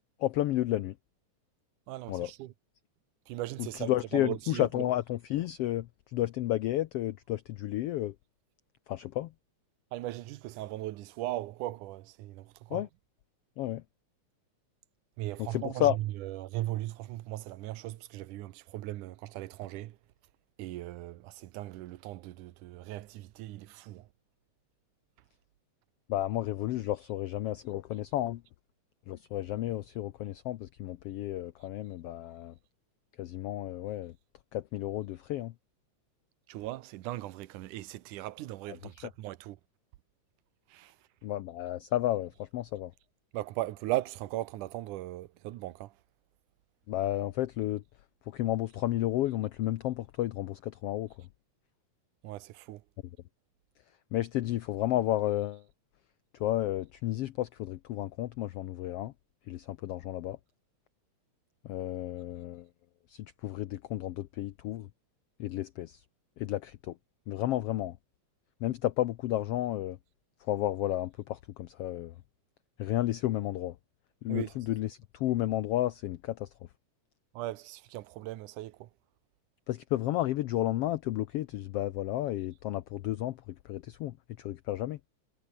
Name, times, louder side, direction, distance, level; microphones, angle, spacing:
voice 1, 0.2-0.9 2.1-2.3 3.7-8.1 8.9-9.3 12.7-12.9 13.6-13.8 15.5-16.0 26.1-28.4 29.1-32.5 33.2-34.1 34.5-35.5 41.2-42.9 46.9-47.8 48.3-51.3 54.1-55.6 56.4-59.1 59.5-60.4 61.6-62.7 63.1-64.9 65.4-66.0 66.4-67.0 67.3-68.0 68.6-70.0 70.5-72.1 72.8-73.8 74.2-76.5 79.7-85.0, left 14 dB, 90° left, 1.3 m, -32 dB
voice 2, 1.9-2.5 3.3-4.9 9.9-12.9 15.2-20.0 20.6-24.1 36.5-39.6 40.7-41.0 43.3-45.9 52.2-52.8 74.3-74.5 77.3-78.9, right 16 dB, 85° right, 2.4 m, -38 dB
omnidirectional pair, 3.5 m